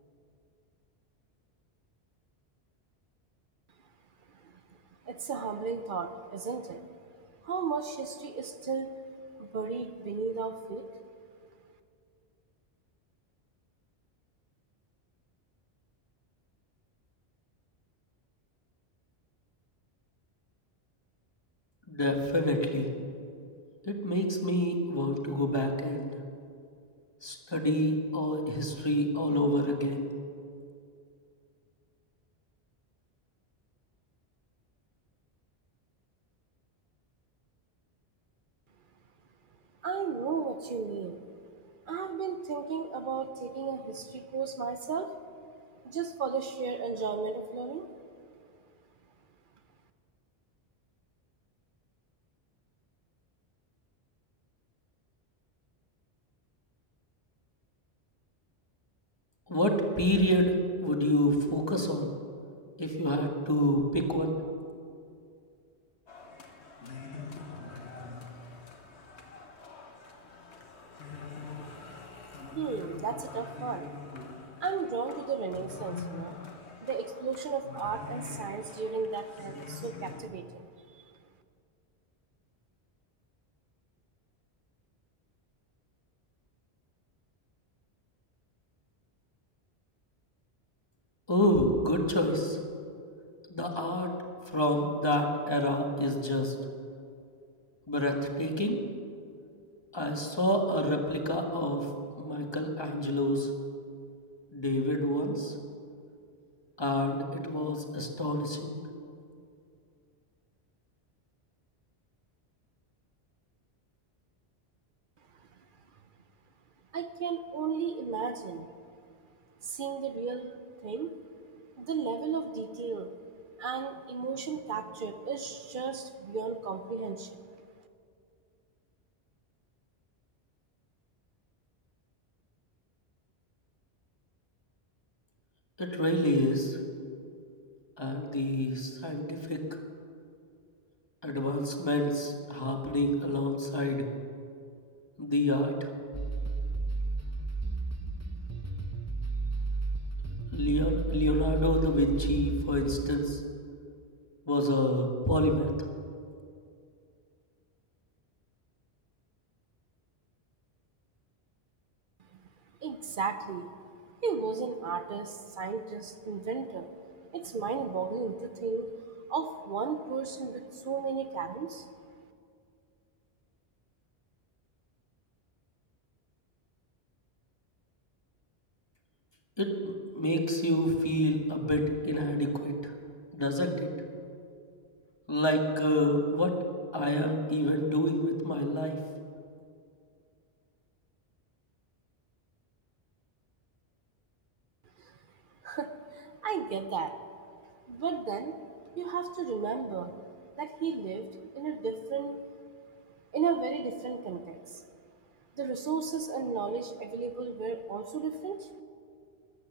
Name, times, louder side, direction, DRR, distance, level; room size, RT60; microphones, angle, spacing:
voice 1, 5.1-6.9 7.4-8.9 9.4-10.9 39.8-41.2 41.9-45.1 45.8-47.9 72.5-73.9 74.6-76.4 76.8-81.0 116.9-118.7 119.6-121.1 121.8-123.1 123.6-127.4 162.3-162.4 162.8-163.7 164.2-166.9 167.3-168.9 169.3-171.9 195.0-195.2 195.6-197.2 197.9-198.6 199.0-200.2 200.6-201.3 201.5-202.4 203.3-204.8 205.5-208.7, right 5 dB, 55° right, 10 dB, 0.8 m, -34 dB
voice 2, 21.9-22.9 23.8-26.2 27.2-30.1 59.5-60.5 60.8-62.1 62.8-64.4 91.3-92.6 93.5-94.1 94.5-96.5 97.9-98.8 99.9-101.9 102.2-103.5 104.5-105.5 106.8-108.8 135.8-136.8 138.0-139.6 141.2-144.1 145.2-145.9 150.5-153.4 154.5-155.7 179.6-182.9 183.3-183.9 185.3-186.6 186.9-189.0, left 1 dB, 25° left, 3 dB, 1.5 m, -28 dB
sound 1, 66.1-80.2, left 4 dB, 85° left, 1.6 m, -44 dB
sound 2, 146.1-153.1, right 3 dB, 20° right, 0.6 m, -33 dB
14.0 x 11.5 x 7.1 m, 2.4 s
omnidirectional pair, 1.1 m